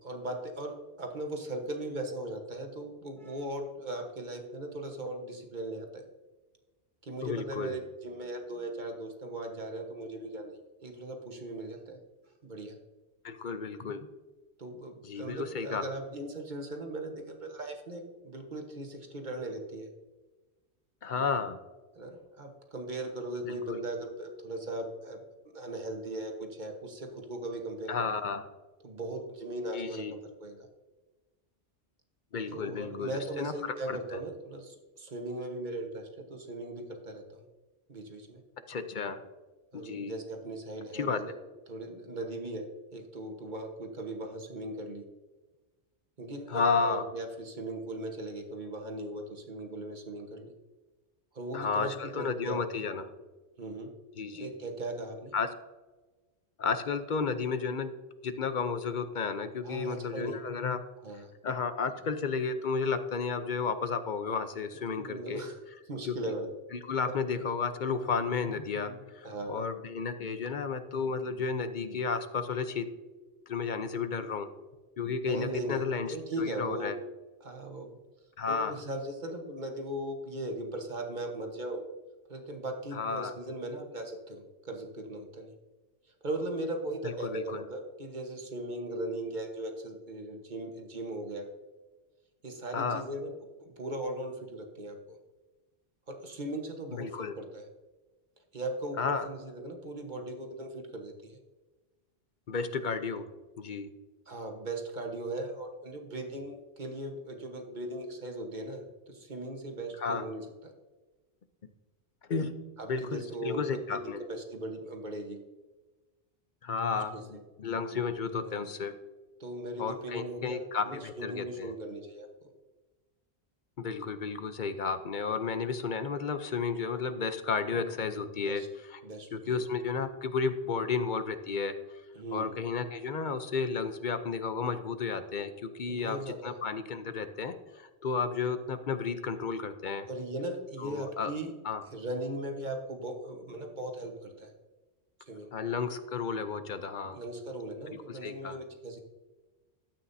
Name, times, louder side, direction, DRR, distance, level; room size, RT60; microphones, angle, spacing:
voice 1, 0.0-6.0 7.0-12.0 12.4-12.8 14.6-19.9 21.9-25.2 25.5-28.2 28.8-30.7 32.5-37.4 37.9-38.4 39.7-41.3 41.7-42.7 42.9-45.0 46.2-50.5 51.3-52.6 53.6-53.9 54.3-55.3 59.6-60.4 61.0-61.3 64.9-65.6 65.8-66.5 67.0-67.1 69.2-69.6 75.3-75.8 76.1-76.9 77.4-78.0 78.5-81.8 82.3-85.5 86.2-91.5 92.4-93.3 93.8-95.2 96.1-97.1 97.4-97.7 98.5-101.4 104.3-110.7 112.8-113.6 113.9-115.4 117.1-117.2 118.4-118.7 119.4-120.6 120.8-122.3 128.4-128.7 129.0-129.6 132.1-132.5 135.9-136.5 140.1-141.5 141.8-144.5 145.3-145.5 147.1-149.0, right 1 dB, 45° right, 3 dB, 1.4 m, -38 dB
voice 2, 7.2-7.8 13.2-14.1 15.0-15.8 21.0-21.6 23.4-23.8 27.9-28.5 29.7-30.2 32.3-34.0 38.7-39.2 39.7-40.2 40.9-41.2 46.5-47.1 51.5-53.1 54.2-54.5 55.3-55.5 56.6-57.9 58.2-60.8 61.4-65.4 66.1-66.2 66.7-72.9 73.5-74.5 75.0-77.0 78.4-78.8 82.9-83.4 87.0-87.6 92.7-93.0 96.9-97.4 99.0-99.3 102.5-103.3 103.6-103.9 110.0-110.3 112.3-112.6 112.9-114.2 116.6-118.9 119.8-121.7 123.8-128.6 128.9-129.0 129.3-131.8 132.3-140.1 140.8-141.3 141.6-141.8 145.5-147.2 147.9-148.6, left 5 dB, 50° left, 10 dB, 0.7 m, -32 dB
13.0 x 8.6 x 2.7 m, 1.2 s
omnidirectional pair, 1.2 m